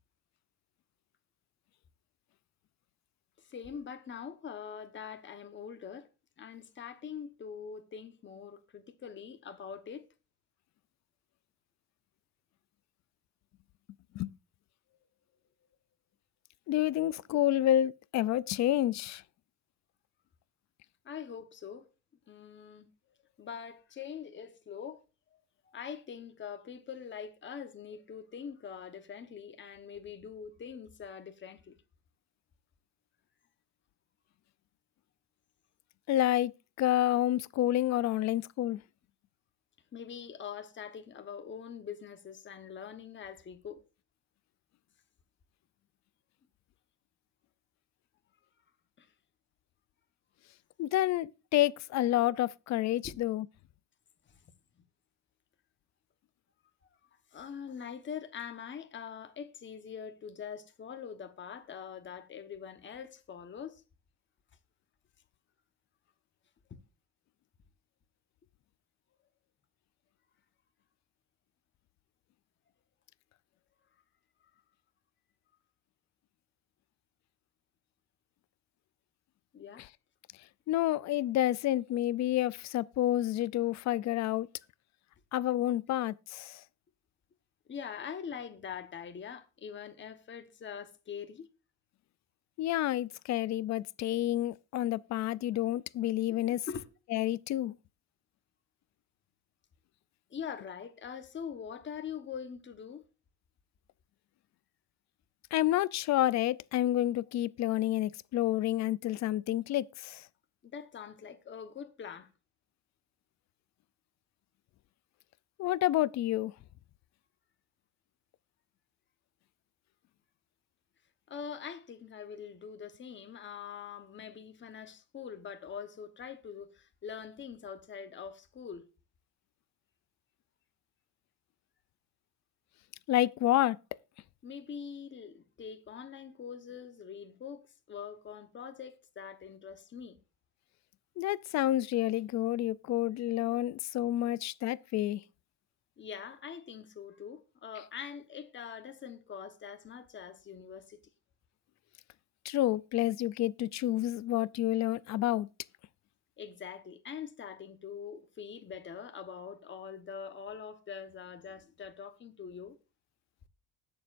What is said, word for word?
Same, but now uh, that I am older, I'm starting to think more critically about it. Do you think school will ever change? I hope so. Mm, but change is slow. I think uh, people like us need to think uh, differently and maybe do things uh, differently. Like uh, homeschooling or online school? Maybe uh, starting our own businesses and learning as we go. Then takes a lot of courage though. Uh, neither am I. Uh, it's easier to just follow the path uh, that everyone else follows. Yeah. No, it doesn't. Maybe if supposed to figure out our own paths. Yeah, I like that idea, even if it's uh, scary. Yeah, it's scary, but staying on the path you don't believe in is scary too. Yeah, right. Uh, so, what are you going to do? I'm not sure yet. I'm going to keep learning and exploring until something clicks. That sounds like a good plan. What about you? Uh, I think I will do the same. Uh, maybe finish school, but also try to learn things outside of school. Like what? Maybe l- take online courses, read books, work on projects that interest me. That sounds really good. You could learn so much that way. Yeah, I think so too. Uh, and it uh, doesn't cost as much as university. True, plus you get to choose what you learn about. Exactly. I'm starting to feel better about all the all of this uh, just uh, talking to you.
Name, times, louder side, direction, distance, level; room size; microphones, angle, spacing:
voice 1, 3.4-6.1 6.4-10.1 21.0-21.9 22.3-25.0 25.3-25.4 25.6-31.8 39.9-43.8 49.0-49.1 53.0-53.2 54.3-54.4 54.8-54.9 57.3-63.8 66.7-66.8 79.5-79.9 87.7-91.5 96.3-96.9 100.3-103.0 110.6-112.3 121.3-128.9 134.4-140.2 146.0-151.0 156.4-162.8, left 7 dB, 30° left, 1.1 m, -44 dB
voice 2, 16.7-19.2 36.1-36.5 36.8-38.8 50.8-53.5 80.7-84.5 85.3-86.6 92.6-96.6 97.1-97.7 105.5-110.2 115.6-116.5 133.1-133.8 141.2-145.2 152.4-155.5, left 13 dB, 45° left, 0.4 m, -29 dB
20.0 x 6.9 x 2.5 m
cardioid pair, 160°, 41 cm